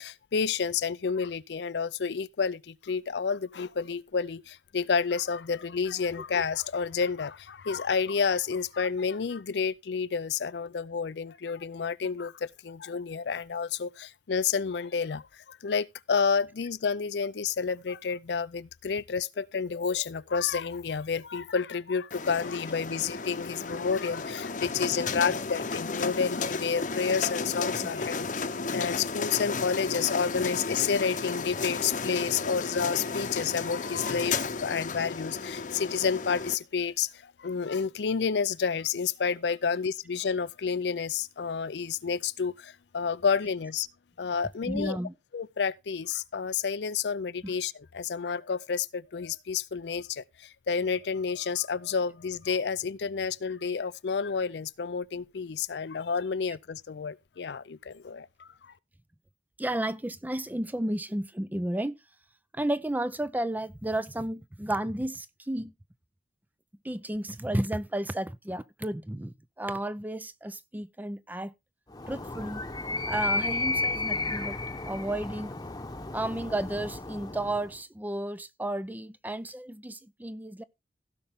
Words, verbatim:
patience and humility and also equality. Treat all the people equally, regardless of their religion, caste, or gender. His ideas inspired many great leaders around the world, including Martin Luther King Junior and also Nelson Mandela. Like uh, these Gandhi Jayanti is celebrated uh, with great respect and devotion across the India, where people tribute to Gandhi by visiting his memorial, which is in Rajghat in New Delhi, where prayers and songs are held. And schools and colleges organize essay writing, debates, plays, or uh, speeches about his life and values. Citizen participates mm, in cleanliness drives inspired by Gandhi's vision of cleanliness uh, is next to uh, godliness. Uh, many Yeah. also practice uh, silence or meditation as a mark of respect to his peaceful nature. The United Nations observe this day as International Day of Non-Violence, promoting peace and harmony across the world. Yeah, you can go ahead. Yeah, like it's nice information from your end. And I can also tell like there are some Gandhi's key teachings, for example, Satya, truth. Uh, always uh, speak and act truthfully. Uh, Ahimsa is nothing but avoiding harming others in thoughts, words, or deed, and self discipline is like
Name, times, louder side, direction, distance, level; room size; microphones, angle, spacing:
voice 1, 0.0-28.3 28.7-43.9 44.2-45.0 45.3-58.5, left 6 dB, 70° left, 0.5 m, -30 dB
sound 1, 22.1-36.5, left 4 dB, 45° left, 0.9 m, -33 dB
voice 2, 44.7-45.1 59.6-62.0 62.5-65.7 66.8-71.5 72.1-72.6 73.1-74.6 74.9-75.5 76.1-80.6, right 1 dB, 10° right, 0.5 m, -32 dB
Animal, 71.9-77.8, left 3 dB, 20° left, 1.0 m, -33 dB
16.5 x 5.5 x 3.5 m
head